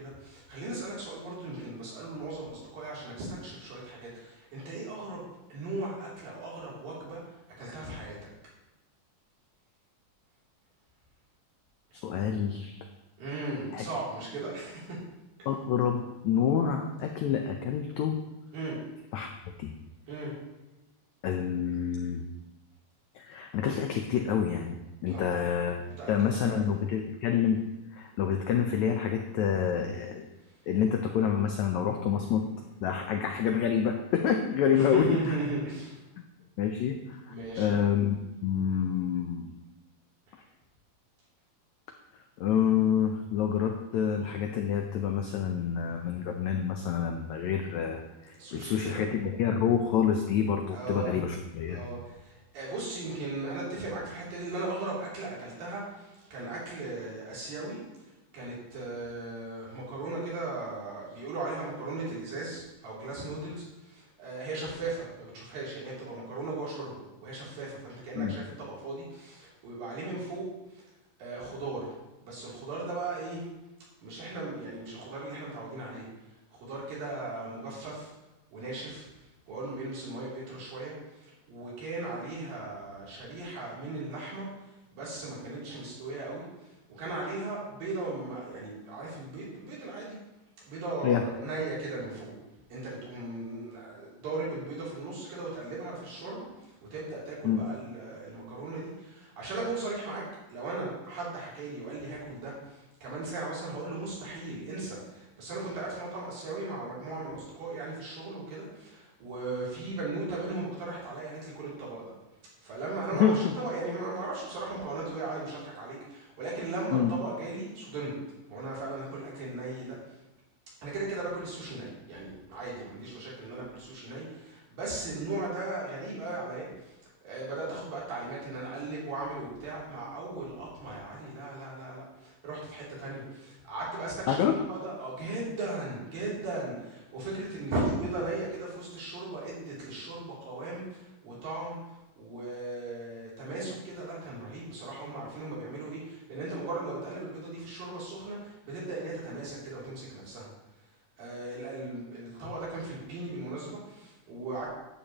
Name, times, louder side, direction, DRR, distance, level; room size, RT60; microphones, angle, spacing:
voice 1, 0.0-8.2 13.2-15.0 15.4-15.5 18.5-18.8 20.1-20.3 25.1-25.4 26.0-26.5 34.7-36.0 37.3-37.8 40.3-40.4 48.3-49.1 50.7-51.2 51.7-57.8 58.3-70.4 70.7-70.8 71.2-71.9 72.2-73.5 74.0-76.1 76.5-78.1 78.5-79.1 79.5-90.2 90.6-92.3 92.7-100.2 100.5-112.1 112.6-118.1 118.5-120.1 120.8-126.9 127.2-134.4 134.7-150.5 151.2-154.7, right 2 dB, 75° right, -6 dB, 4.8 m, -37 dB
voice 2, 12.0-12.8 13.7-13.8 15.5-18.2 19.1-19.3 19.6-19.7 21.2-22.2 23.1-24.8 25.0-25.8 26.1-27.6 27.9-30.2 30.7-32.5 32.8-35.4 36.6-39.5 42.4-51.8 68.2-68.3 91.0-91.2 97.4-97.6 113.1-113.5 116.9-117.1 134.3-134.5, left 8 dB, 85° left, 4 dB, 1.6 m, -28 dB
11.5 x 8.3 x 2.9 m, 1.0 s
omnidirectional pair, 4.1 m